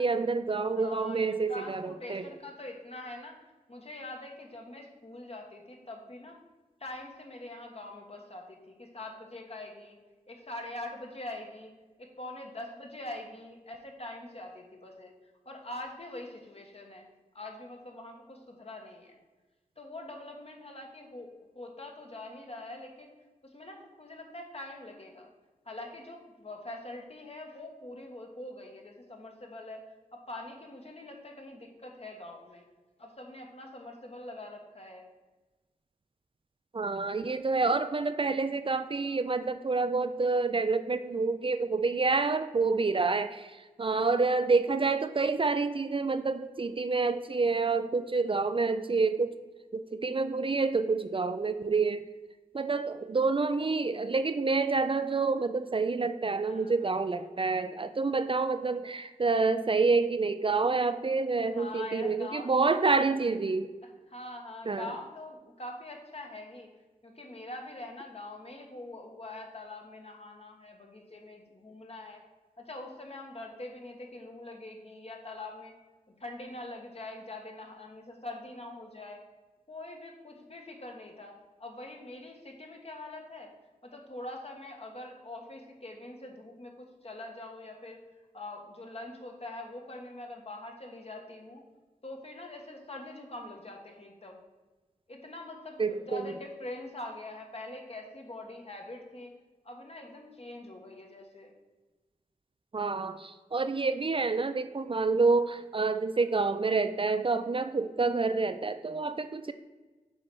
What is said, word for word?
ये अंदर गांव गांव में ऐसे सिखा रखते हैं। ट्रांसपोर्टेशन का तो इतना है ना, मुझे याद है कि जब मैं स्कूल जाती थी तब भी ना टाइम से मेरे यहाँ गांव में बस जाती थी, कि सात बजे एक आएगी, एक साढ़े आठ बजे आएगी, एक पौने दस बजे आएगी, ऐसे टाइम से आती थी बसें। और आज भी वही सिचुएशन है, आज भी मतलब वहां पे कुछ सुधरा नहीं है। तो वो डेवलपमेंट हालांकि हो होता तो जा ही रहा है, लेकिन उसमें ना मुझे लगता है टाइम लगेगा। हालांकि जो फैसिलिटी है वो पूरी हो, हो गई है, जैसे समर्सेबल है। अब पानी की मुझे नहीं लगता कहीं दिक्कत है गाँव में, अब सबने अपना समर्सेबल लगा रखा है। हाँ ये तो है, और मतलब पहले से काफी मतलब थोड़ा बहुत डेवलपमेंट हो के हो भी गया है और हो भी रहा है। हाँ, और देखा जाए तो कई सारी चीजें मतलब सिटी में अच्छी है और कुछ गांव में अच्छी है, कुछ सिटी में बुरी है तो कुछ गांव में बुरी है। मतलब दोनों ही, लेकिन मैं ज्यादा जो मतलब सही लगता है ना, मुझे गांव लगता है। तुम बताओ मतलब अ, सही है कि नहीं, गांव या फिर ऐसे हाँ सिटी यार में, क्योंकि गांव बहुत सारी चीजें। हाँ हाँ, गांव हाँ तो काफी अच्छा है ही, क्योंकि मेरा भी रहना गांव में ही हु, हुआ है। तालाब में नहाना है, बगीचे में घूमना है। अच्छा, उस समय हम डरते भी नहीं थे कि लू लगेगी या तालाब में ठंडी ना लग जाए, ज्यादा नहाने से सर्दी ना हो जाए, कोई भी कुछ भी फिक्र नहीं था। अब वही मेरी सिटी में क्या हालत है, मतलब थोड़ा सा मैं अगर ऑफिस के केबिन से धूप में कुछ चला जाऊं, या फिर अ, जो लंच होता है वो करने में अगर बाहर चली जाती हूँ, तो फिर ना जैसे सर्दी जुकाम लग जाते हैं एकदम। इतना मतलब ज्यादा बिल्कुल। डिफरेंस आ गया है, पहले कैसी बॉडी हैबिट थी, अभी ना एकदम चेंज हो गई है जैसे। हाँ, और ये भी है ना, देखो मान लो अ, जैसे गांव में रहता है तो अपना खुद का घर रहता है तो वहां पे कुछ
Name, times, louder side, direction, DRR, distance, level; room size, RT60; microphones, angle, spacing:
voice 1, 0.0-2.2 36.7-49.4 49.7-52.0 52.5-63.7 64.7-64.9 95.8-96.3 102.7-109.5, right 4 dB, 40° right, 10 dB, 0.4 m, -28 dB
voice 2, 0.7-6.4 6.8-9.9 10.3-15.1 15.4-17.1 17.3-19.2 19.8-23.1 23.5-25.3 25.6-29.8 30.1-32.6 33.0-35.0 56.5-57.3 61.4-63.0 63.8-66.7 67.0-72.2 72.6-75.7 76.2-79.2 79.7-83.5 83.8-88.0 88.3-91.6 92.0-94.4 95.1-99.4 99.6-101.5, left 2 dB, 45° left, 2 dB, 1.4 m, -44 dB
7.6 x 3.3 x 6.0 m, 1.2 s
cardioid pair, 50°, 14 cm